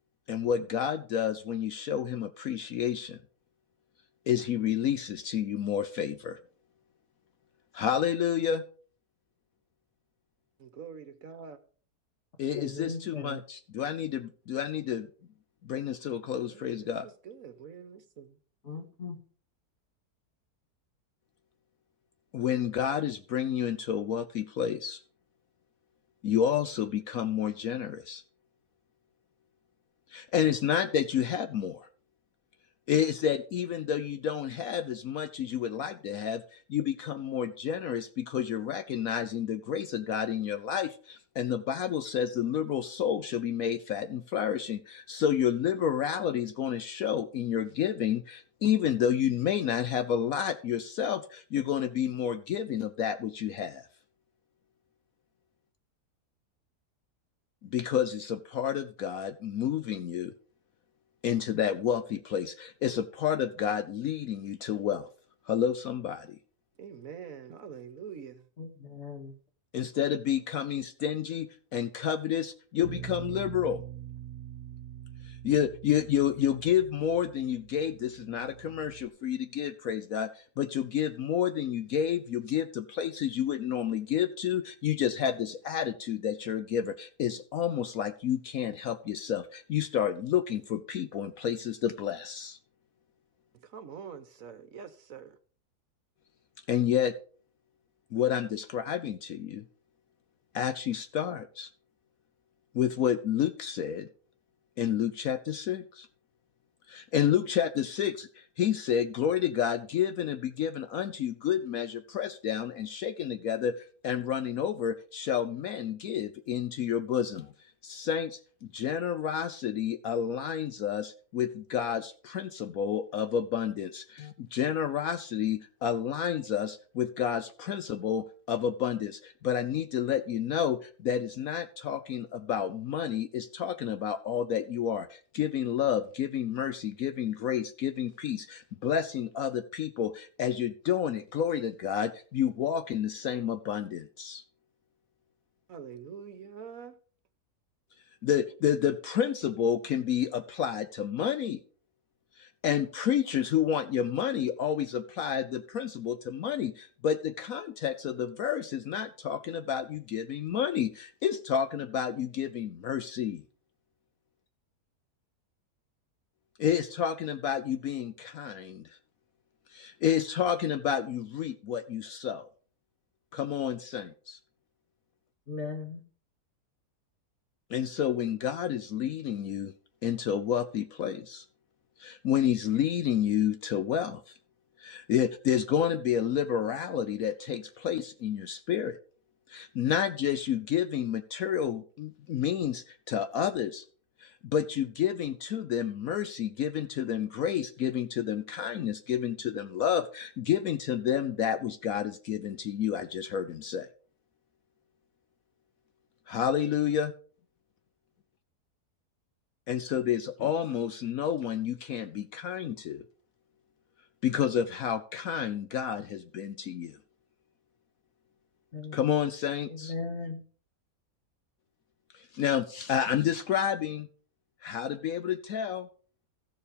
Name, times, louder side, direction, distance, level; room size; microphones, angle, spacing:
voice 1, 0.3-3.2 4.3-6.4 7.7-8.6 12.4-15.1 15.6-17.1 22.3-25.0 26.2-28.2 30.1-31.9 32.9-53.9 57.6-60.3 61.2-65.1 65.5-66.4 69.7-73.8 75.2-92.6 96.7-97.1 98.1-99.6 100.5-101.7 102.7-104.1 104.8-106.1 106.9-117.5 117.8-118.4 118.7-144.4 148.2-151.6 152.4-163.4 166.6-169.0 169.7-172.5 173.3-174.4 177.7-179.7 180.0-181.4 182.0-184.3 184.8-189.0 189.5-193.8 194.2-203.9 206.3-207.1 209.7-213.0 214.2-217.0 218.9-219.9 222.1-224.1 224.6-225.9, left 9 dB, 70° left, 1.0 m, -30 dB
voice 2, 10.6-11.6 16.4-18.4 66.8-68.5 93.5-95.4 145.7-147.0, right 7 dB, 60° right, 1.2 m, -45 dB
voice 3, 12.5-13.4 18.6-19.2 68.6-69.4 175.5-176.0 218.7-219.0 219.7-220.4, left 4 dB, 45° left, 2.0 m, -38 dB
Bass guitar, 72.8-79.1, right 12 dB, 80° right, 1.3 m, -44 dB
13.5 x 7.1 x 5.1 m
omnidirectional pair, 1.7 m